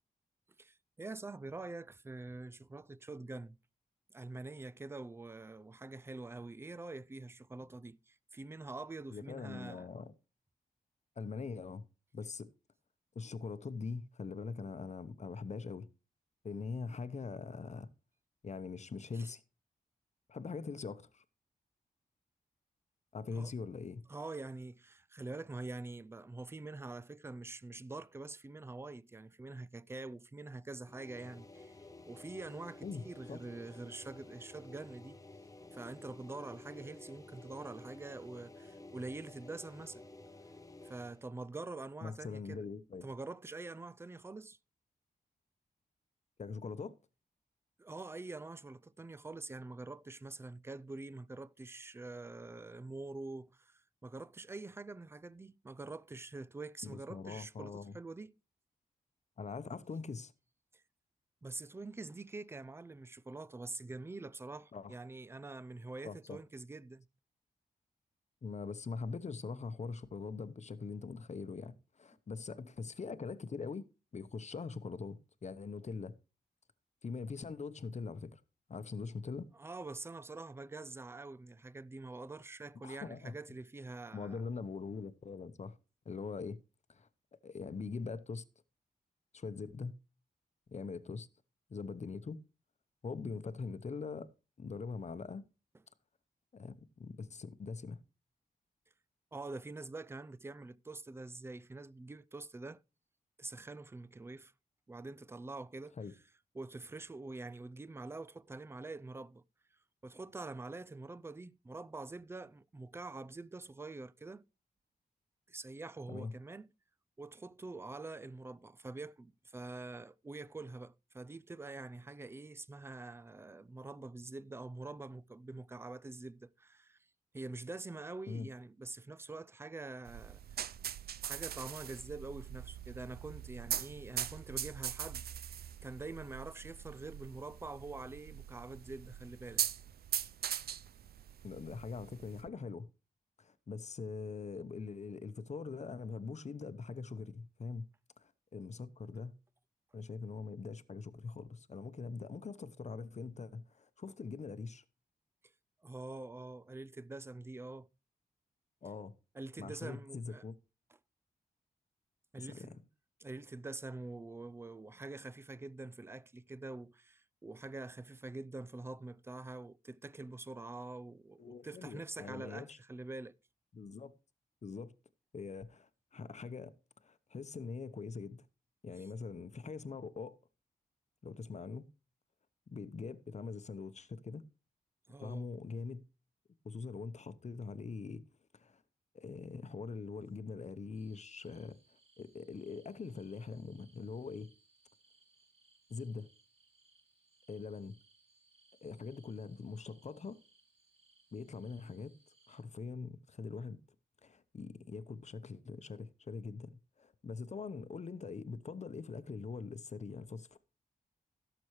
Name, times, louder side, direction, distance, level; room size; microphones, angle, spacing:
voice 1, 0.6-3.6 4.1-9.9 19.1-19.3 23.3-23.5 24.1-35.2 35.7-40.0 40.8-42.7 43.0-44.6 47.8-58.3 60.7-60.8 61.4-67.1 79.5-84.4 99.3-102.8 103.4-104.5 104.9-106.0 106.5-109.4 110.0-114.4 115.5-116.7 117.2-127.0 127.3-130.6 131.3-135.2 135.8-139.6 155.8-157.9 159.3-160.4 162.3-162.8 163.2-173.3 179.0-179.1 185.1-185.5, right 3 dB, 15° right, 0.4 m, -46 dB
voice 2, 9.1-10.1 11.2-11.8 12.1-12.5 13.1-15.9 16.4-17.9 18.4-19.4 20.3-21.2 23.1-24.0 32.8-33.0 33.3-33.4 42.0-43.0 46.4-46.9 56.8-58.0 59.4-60.3 64.7-64.9 66.0-66.4 68.4-73.9 74.1-76.1 77.0-78.4 78.7-79.5 82.8-83.3 84.1-85.8 86.0-86.6 86.9-88.4 89.3-90.0 90.7-91.3 91.7-92.4 93.0-94.3 94.6-95.4 96.5-98.0 106.0-106.1 116.1-116.3 128.3-128.5 141.4-142.9 143.4-147.9 148.2-149.4 149.9-154.8 158.8-159.1 159.6-160.5 162.4-162.8 171.4-172.8 173.7-174.1 174.6-174.9 175.3-176.7 177.0-178.4 178.8-180.4 181.2-181.8 182.7-184.4 185.2-186.1 186.6-188.2 188.5-188.8 189.1-191.8 192.2-194.5 195.9-196.3 197.5-198.0 198.8-200.4 201.3-202.2 202.5-203.8 204.2-210.6, left 4 dB, 50° left, 0.9 m, -43 dB
sound 1, 30.8-41.3, left 2 dB, 20° left, 0.9 m, -53 dB
sound 2, 130.1-142.5, right 10 dB, 85° right, 0.5 m, -41 dB
sound 3, 190.9-202.6, right 2 dB, 40° right, 4.3 m, -69 dB
16.5 x 7.0 x 3.2 m
wide cardioid pair, 100°, 16 cm